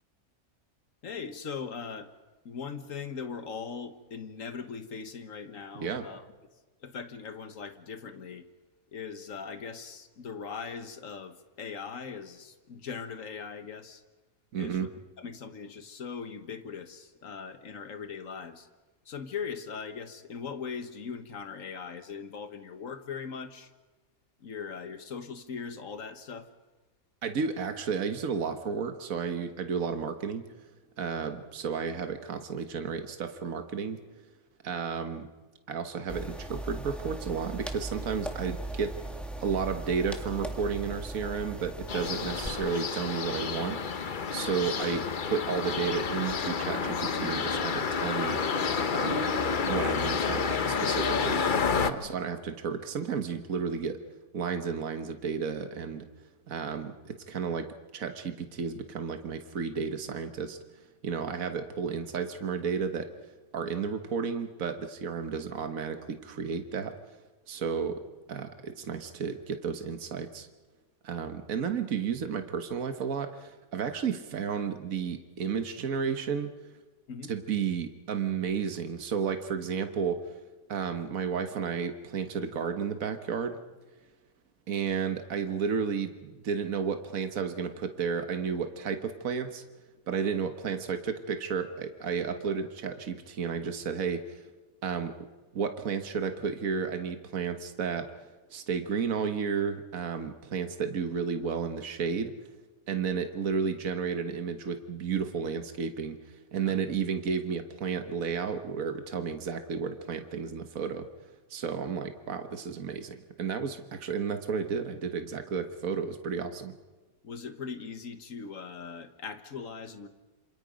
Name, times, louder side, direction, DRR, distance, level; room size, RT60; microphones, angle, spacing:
voice 1, 1.0-2.1 2.5-6.3 6.8-8.5 8.9-14.0 14.6-14.9 15.2-18.7 19.1-23.7 24.4-26.5 51.9-52.1 77.1-77.3 106.6-106.8 117.2-120.1, left 6 dB, 65° left, 9 dB, 1.7 m, -40 dB
voice 2, 14.5-14.9 27.2-30.4 31.0-34.0 34.6-35.3 35.7-39.0 39.4-48.4 48.9-49.2 49.7-51.4 51.8-54.0 54.3-56.1 56.5-60.6 61.0-63.1 63.5-67.0 67.5-68.0 68.3-70.5 71.0-76.5 77.3-80.3 80.7-83.6 84.7-89.6 90.1-94.4 94.8-95.1 95.5-98.1 98.5-102.3 102.9-111.1 111.5-116.7, right 6 dB, 70° right, 7 dB, 1.7 m, -32 dB
sound 1, 36.1-42.5, right 1 dB, ahead, 1.9 m, -38 dB
sound 2, 41.9-51.9, left 5 dB, 40° left, 0.9 m, -29 dB
27.5 x 26.5 x 5.2 m, 1.2 s
omnidirectional pair, 1.5 m